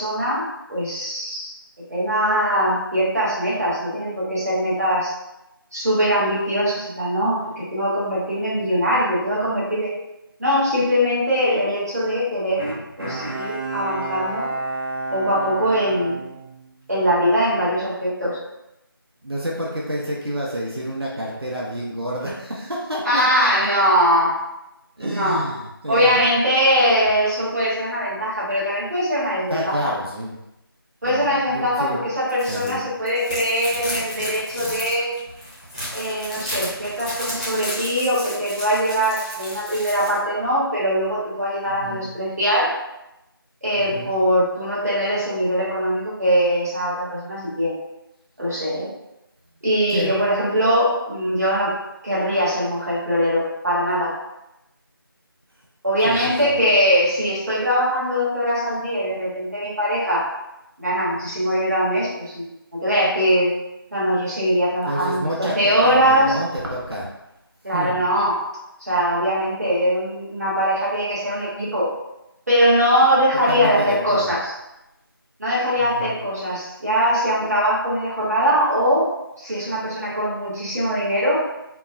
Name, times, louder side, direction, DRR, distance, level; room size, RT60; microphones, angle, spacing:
voice 1, 0.0-1.6 1.9-5.1 5.7-9.9 10.4-12.6 13.0-14.5 15.1-16.3 16.9-18.4 23.0-24.4 25.0-25.4 25.9-29.9 31.0-35.1 35.9-42.7 43.6-47.8 48.4-48.9 49.6-51.8 52.0-54.1 55.8-60.3 60.8-62.4 62.8-63.5 63.9-66.4 67.6-68.4 68.8-71.9 72.5-74.5 75.4-79.1 79.4-81.4, equal, 40° right, -8 dB, 1.4 m, -21 dB
Bowed string instrument, 12.6-17.1 17.5-17.6, right 2 dB, 65° right, 1.2 m, -30 dB
voice 2, 19.2-23.5 25.0-26.1 29.5-30.4 31.0-32.1 32.5-32.9 41.7-42.1 43.7-44.1 49.9-50.1 56.0-56.6 64.9-67.1 67.7-68.0 73.5-74.3 75.8-76.2, equal, 85° right, -4 dB, 0.8 m, -29 dB
sound 1, 32.3-32.7 33.1-40.2, equal, 15° left, 0.7 m, -33 dB
3.9 x 2.2 x 2.6 m, 0.91 s
figure-of-eight pair, 170°, 13 cm